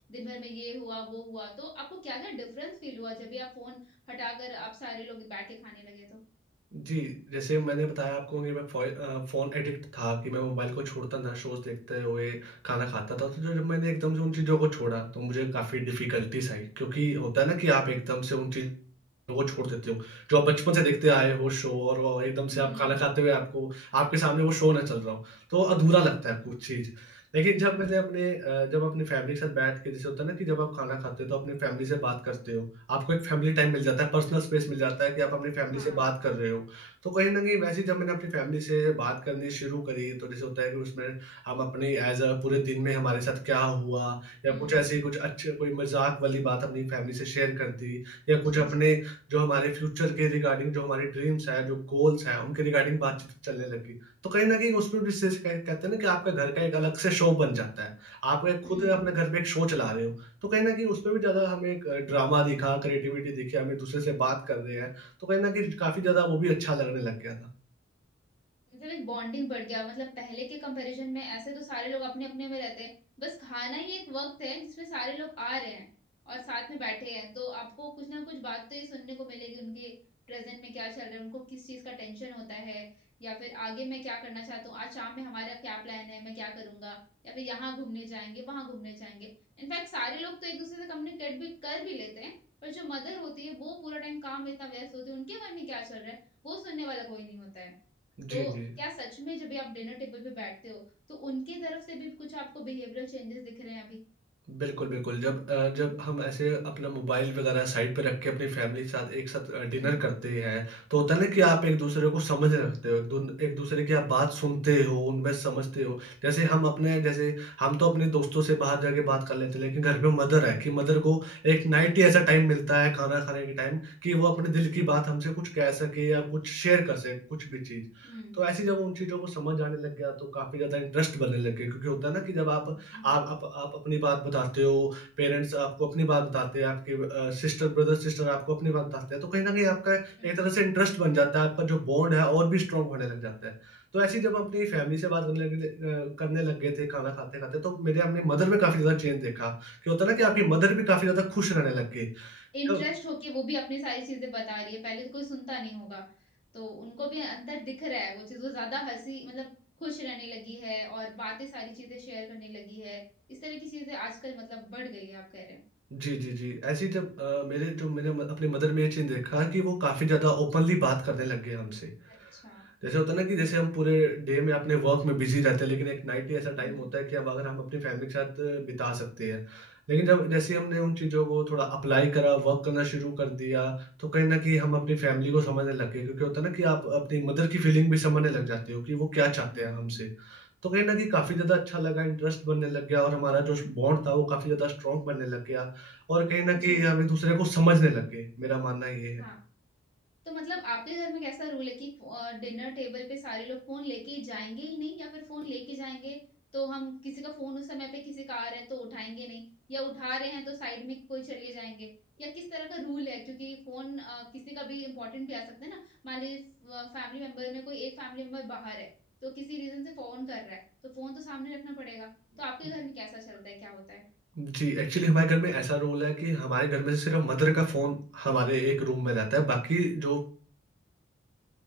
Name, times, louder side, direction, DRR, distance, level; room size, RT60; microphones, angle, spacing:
voice 1, 0.1-3.8 4.1-6.2 22.5-23.0 27.5-27.8 35.7-36.0 44.5-44.9 48.5-48.7 58.6-59.1 68.7-72.9 73.2-75.9 76.3-79.9 80.3-82.8 83.2-87.0 87.2-89.3 89.6-92.3 92.6-96.1 96.4-97.7 98.3-100.8 101.1-104.0 109.7-110.0 121.6-121.9 128.0-128.3 132.6-133.1 140.2-140.4 152.5-156.0 156.5-159.5 159.8-163.0 163.3-165.6 172.1-172.7 176.6-176.9 189.5-189.9 196.5-196.9 199.1-199.4 200.2-206.2 206.5-209.4 209.7-211.9 212.2-218.9 219.2-220.6 220.8-222.1 222.4-224.0, equal, 30° left, -3 dB, 1.1 m, -39 dB
voice 2, 6.7-18.7 19.3-53.8 54.3-67.4 98.2-98.6 104.5-152.8 165.9-171.9 172.2-172.3 172.8-199.3 224.4-230.3, right 3 dB, 85° right, 3 dB, 0.6 m, -27 dB
2.4 x 2.2 x 3.5 m, 0.40 s
head